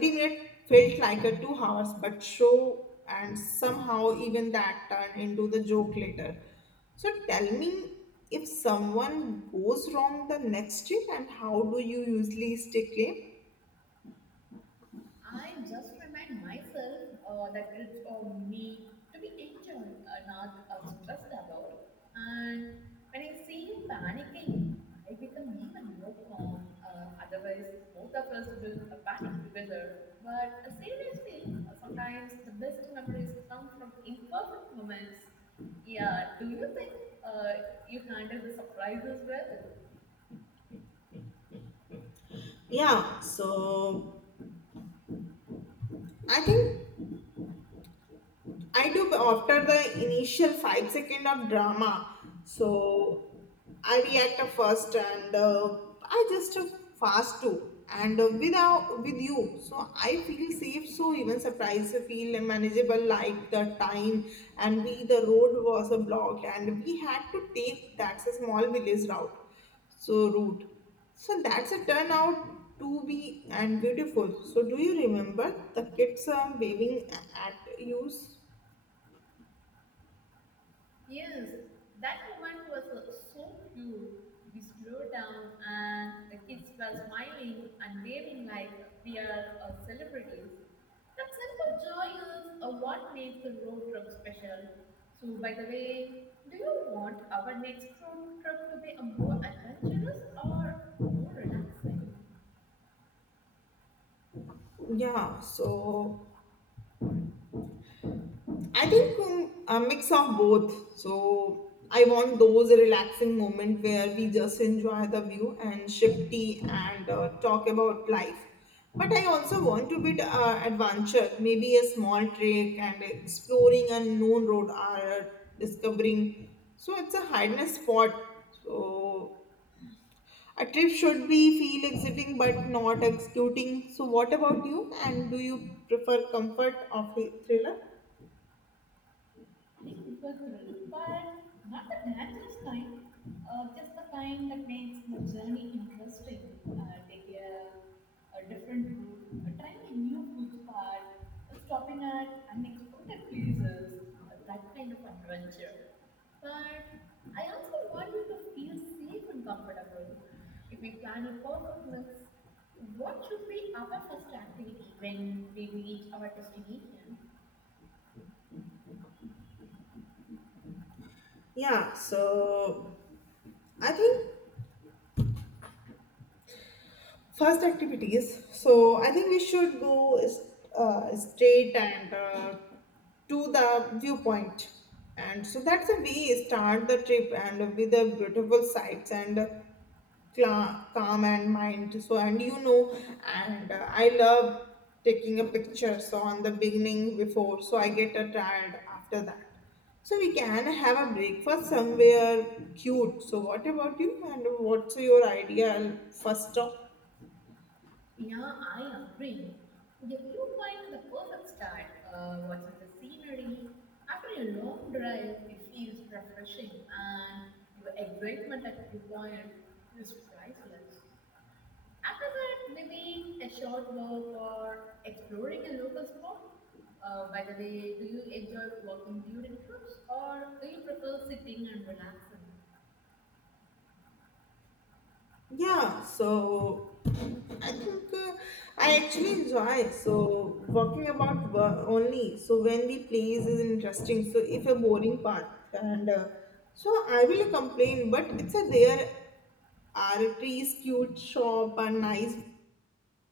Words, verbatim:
minutes felt like a two hours, but show and somehow even that turned into the joke later. So tell me if someone goes wrong the next trip and how do you usually stay calm? I just remind myself uh, that trips are meant to be enjoyed, uh, not uh, stressed about. And when I see you panicking, I become even more calm. Uh, otherwise, both of us will uh, panic together. But uh, seriously, uh, sometimes the best memories come from imperfect moments. Yeah, do you think uh, you handle the surprises well? Yeah, so I think I do after the initial five second of drama. So I react at first and uh, I just uh, fast too. And uh, without with you, so I feel safe. So even surprise feel manageable. Like the time and we the road was a blocked and we had to take that's a small village route. So route. So that's a turn out to be and beautiful. So do you remember the kids um, waving at you? Yes, that moment was uh, so pure. We slowed down and the kids were smiling and waving like we are uh, celebrities. That simple joy is uh, what makes the road trip special. So, by the way, do you want our next road trip to be a more adventurous or more relaxing? Yeah, so I think um, a mix of both. So I want those relaxing moments where we just enjoy the view and sip tea and uh, talk about life. But I also want to be uh, adventure, maybe a small trek and exploring a known road or discovering. So it's a hidden spot. So a trip should be feel exciting but not executing. So what about you? And do you prefer comfort of a thriller? I prefer thrill, but not the dangerous kind, uh, just the kind that makes the journey interesting. Uh, take a, a different route, uh, trying a new food spot, uh, stopping at unexpected places, uh, that kind of adventure. But I also want you to feel safe and comfortable. If we plan a perfect mix, what should be our first activity when we reach our destination? Yeah, so I think first activities. So I think we should go uh, straight and uh, to the viewpoint, and so that's the way start the trip and with the beautiful sights and uh, cla- calm and mind. So and you know, and uh, I love taking a picture. So on the beginning before, so I get a tired after that. So we can have a breakfast somewhere cute. So what about you? And what's your ideal first stop? Yeah, I agree. The viewpoint is the perfect start. Uh, watching the scenery after a long drive, it feels refreshing, and your excitement at viewpoint is priceless. After that, maybe a short walk or exploring a local spot. Uh, by the way, do you enjoy walking during trips, or do you prefer sitting and relaxing? Yeah, so I think uh, I actually enjoy so walking about wo- only. So when we plays is interesting. So if a boring part and uh, so I will complain, but it's a there are trees, cute shop, and nice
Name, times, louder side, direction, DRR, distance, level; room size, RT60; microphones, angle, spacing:
voice 1, 0.0-2.8 3.1-6.4 7.0-7.9 8.3-13.2 14.9-15.1 15.3-15.4 20.8-20.9 24.5-24.8 26.4-26.6 29.2-29.4 31.9-32.0 33.1-33.3 35.6-35.7 40.3-40.4 40.7-40.8 41.1-42.0 42.3-44.1 44.4-47.8 48.4-53.2 53.8-56.7 57.0-69.7 70.0-70.6 71.2-78.3 99.2-99.4 99.8-100.1 100.4-100.7 101.0-102.0 104.3-106.2 107.0-111.6 111.9-118.4 118.7-125.3 125.6-126.4 126.8-128.3 128.6-129.3 129.8-129.9 130.3-137.8 143.3-143.5 145.1-145.3 146.7-146.9 149.3-149.6 153.3-153.7 168.5-169.1 170.3-170.4 170.6-171.1 171.6-172.9 173.8-174.3 175.2-176.0 176.5-180.4 180.7-182.6 183.3-184.7 185.2-189.6 190.3-194.6 195.0-199.4 200.0-206.7 235.5-246.4 246.8-249.2 249.9-252.4, left 1 dB, 30° left, 5 dB, 1.1 m, -28 dB
voice 2, 15.2-18.8 19.1-21.7 22.1-22.7 23.1-24.6 25.1-27.6 27.9-29.9 30.2-31.5 31.8-35.1 35.9-37.0 37.2-39.6 81.1-81.5 82.0-83.1 83.3-84.1 84.5-90.5 91.2-94.7 95.2-96.1 96.5-97.7 98.0-100.8 101.1-102.1 139.8-141.3 141.6-142.9 143.5-146.5 146.8-147.7 148.3-149.3 149.6-151.1 151.5-152.8 153.1-153.9 154.3-155.8 156.4-156.8 157.3-160.1 160.7-162.1 162.8-167.2 208.2-209.5 210.0-213.6 214.1-217.4 217.8-219.5 219.9-220.8 222.0-226.4 227.0-229.8 230.1-232.4, right 2 dB, 10° right, -2 dB, 7.6 m, -41 dB
29.0 x 27.0 x 4.9 m, 0.87 s
head